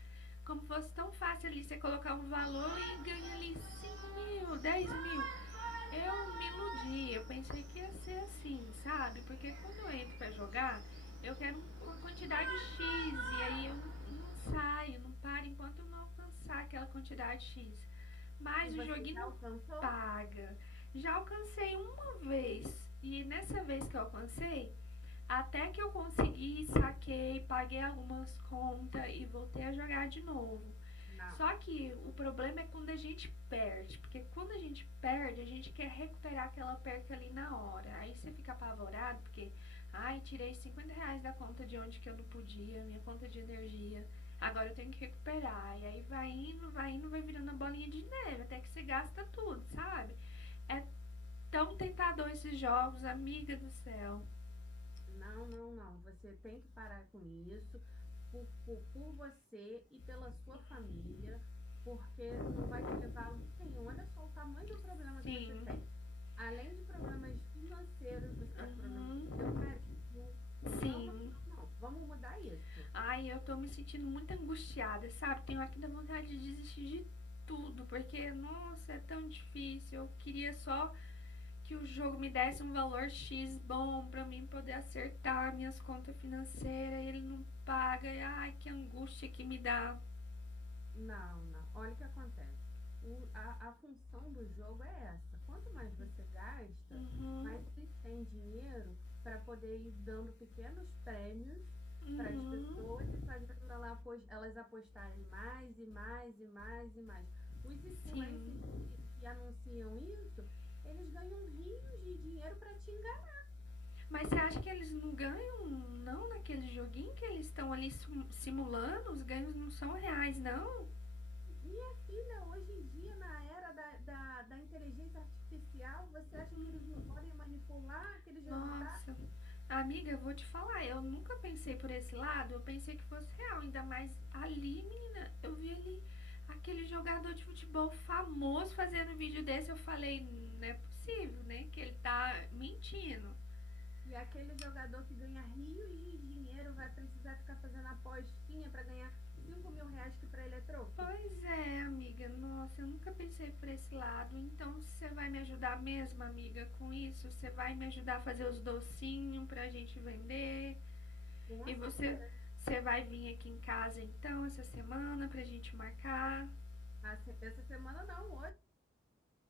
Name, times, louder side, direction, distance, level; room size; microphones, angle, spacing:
voice 1, 0.5-3.5 3.8-5.2 5.9-9.5 9.8-10.8 11.2-11.9 12.3-13.8 14.1-16.0 16.5-16.8 17.2-17.6 18.4-19.3 19.8-20.5 20.9-22.7 23.0-24.7 25.3-28.2 28.5-30.6 31.4-33.1 33.5-33.8 34.4-34.7 35.0-38.1 38.6-39.1 39.9-40.5 41.0-42.2 42.6-44.0 44.4-44.9 45.3-48.4 48.9-49.0 49.4-50.0 50.7-50.8 51.5-53.6 53.9-54.2 62.3-63.1 65.2-65.7 67.0-67.1 68.6-69.7 70.6-71.3 72.9-73.7 73.9-77.0 77.5-79.3 79.6-80.1 80.3-80.9 81.7-87.4 87.7-89.1 89.4-89.9 97.0-97.5 102.1-102.8 108.1-108.5 114.1-120.8 126.6-126.7 128.5-128.8 129.7-131.2 131.4-132.8 133.1-134.1 134.3-135.9 136.7-137.3 137.7-139.6 139.9-140.7 141.1-143.2 151.0-152.9 153.2-157.1 157.6-160.7 161.7-162.2 162.7-164.5 164.8-166.5, left 3 dB, 60° left, 0.5 m, -41 dB
Shout, 2.4-14.5, right 4 dB, 70° right, 0.7 m, -48 dB
voice 2, 18.6-19.9 31.1-31.4 55.1-58.0 58.3-61.5 61.8-65.8 66.4-69.1 69.4-69.8 70.1-70.4 70.8-71.1 71.5-72.9 90.9-92.6 93.0-97.0 97.4-99.0 99.2-101.7 102.2-108.6 108.9-110.6 110.8-113.5 121.5-129.0 144.0-149.2 149.5-151.1 161.5-162.3 167.0-168.5, equal, 5° right, 0.3 m, -52 dB
2.9 x 2.2 x 2.6 m
head